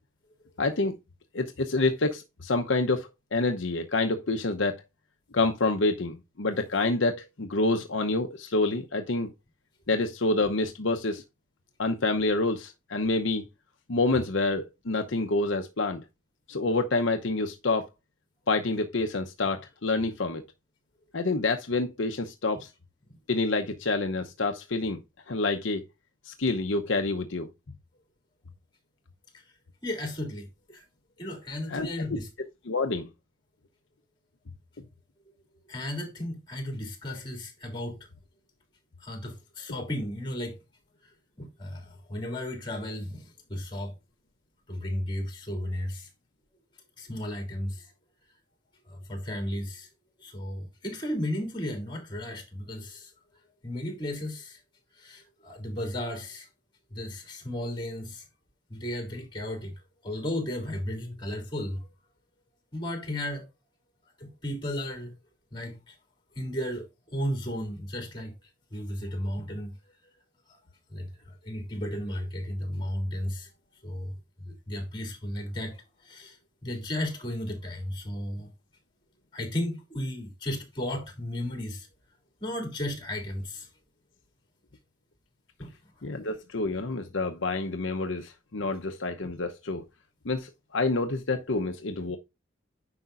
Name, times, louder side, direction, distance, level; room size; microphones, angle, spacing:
voice 1, 0.6-1.0 1.3-4.8 5.3-9.3 9.9-11.2 11.8-13.5 13.9-16.0 16.5-17.9 18.5-20.4 21.1-22.7 23.3-25.8 26.2-27.5 31.7-32.2 32.7-33.1 86.0-89.9 90.2-92.2, left 3 dB, 65° left, 0.8 m, -27 dB
voice 2, 29.8-30.8 31.2-32.3 35.7-38.0 39.0-40.6 41.4-43.9 44.7-46.1 47.0-47.9 48.9-49.9 50.2-53.1 53.6-54.6 55.0-56.5 56.9-58.2 58.7-59.7 60.0-61.9 62.7-63.5 64.2-65.1 65.5-65.9 66.3-68.3 68.7-69.7 70.5-70.6 70.9-73.5 73.8-78.5 79.3-81.9 82.4-83.7 85.6-85.7, left 1 dB, 20° left, 3.1 m, -34 dB
9.8 x 5.8 x 2.5 m
head